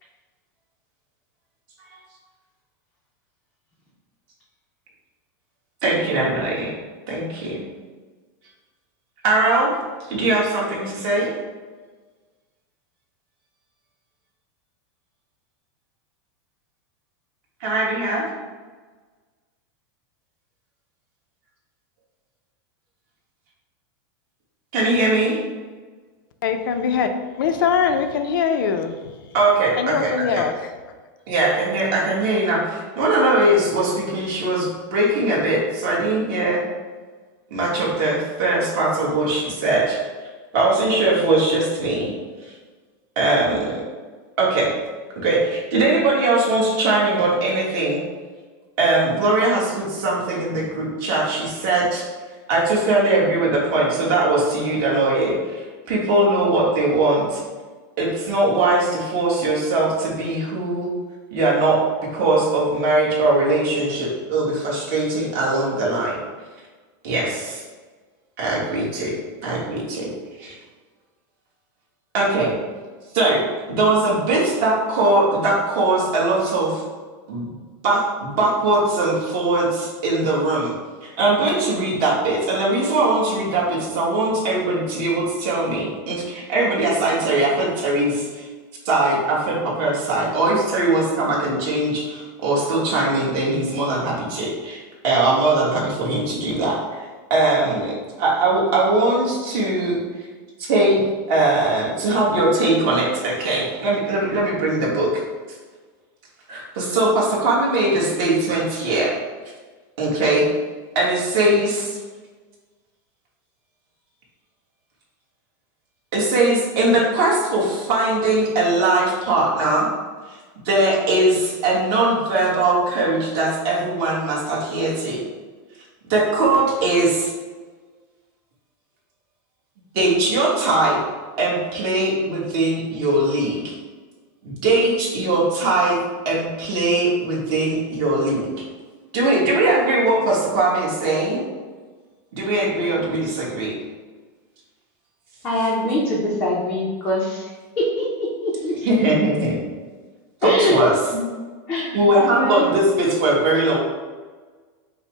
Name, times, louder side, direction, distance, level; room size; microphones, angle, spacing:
voice 1, 5.8-6.7 7.1-7.6 9.2-9.7 10.1-11.3 17.6-18.2 24.7-25.4 29.3-30.4 31.3-36.6 37.5-40.0 40.5-42.1 43.2-43.8 44.4-44.7 45.2-48.0 48.8-52.1 52.5-57.4 58.0-60.9 61.3-61.8 62.1-66.2 67.0-67.6 68.4-69.2 69.4-70.1 70.4-70.5 72.1-72.5 73.1-76.8 77.3-77.6 77.8-80.7 81.0-88.5 88.8-97.0 97.3-100.0 100.7-101.0 101.3-105.1 106.5-109.1 110.0-110.5 110.9-112.0 116.1-119.9 120.6-125.2 126.1-127.3 129.9-131.0 131.4-133.7 134.4-138.5 139.1-141.4 142.3-143.7 148.8-149.6 150.4-150.9 151.9-153.8, right 2 dB, 35° right, 1.2 m, -20 dB
voice 2, 26.4-27.1 27.4-29.0 29.8-30.7, left 7 dB, 85° left, 0.5 m, -22 dB
voice 3, 145.4-148.8 150.4-150.8 151.1-151.2 151.7-152.7, left 1 dB, 15° left, 0.5 m, -23 dB
5.5 x 2.1 x 4.5 m
supercardioid pair, 180°, 11 cm